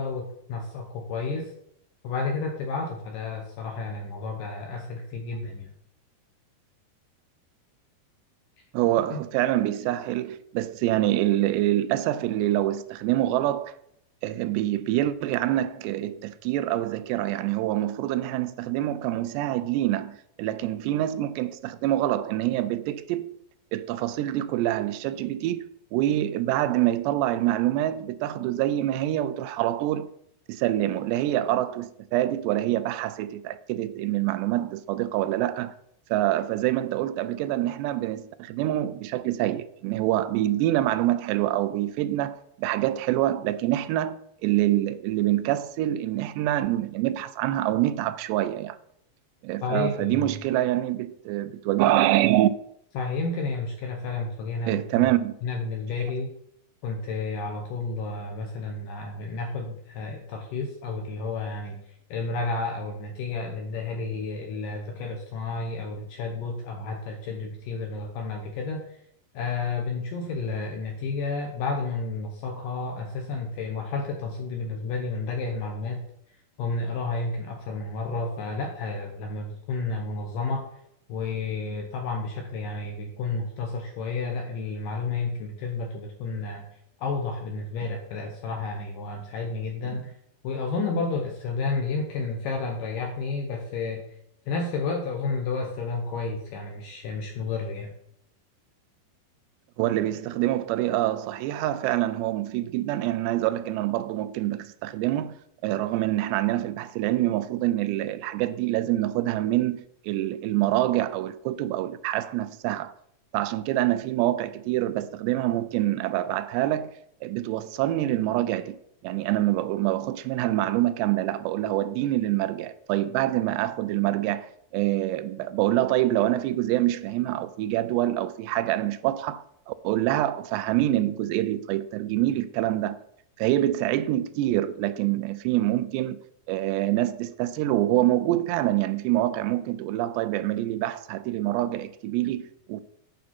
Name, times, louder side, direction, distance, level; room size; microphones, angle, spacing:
voice 1, 0.0-1.5 2.0-5.7 9.1-9.2 49.6-50.3 53.0-55.1 55.4-56.3 56.8-69.0 69.3-76.0 76.6-80.6 81.1-86.6 87.0-90.1 90.4-94.0 94.5-97.9, left 3 dB, 75° left, 2.0 m, -31 dB
voice 2, 8.7-13.7 14.2-23.4 23.7-30.1 30.5-35.7 36.1-48.8 49.4-52.5 54.7-55.3 89.9-90.0 99.8-105.3 105.6-112.9 113.3-116.9 117.2-118.8 119.0-133.0 133.4-136.2 136.5-142.8, right 14 dB, 85° right, 2.7 m, -26 dB
9.4 x 6.1 x 4.3 m
omnidirectional pair, 4.9 m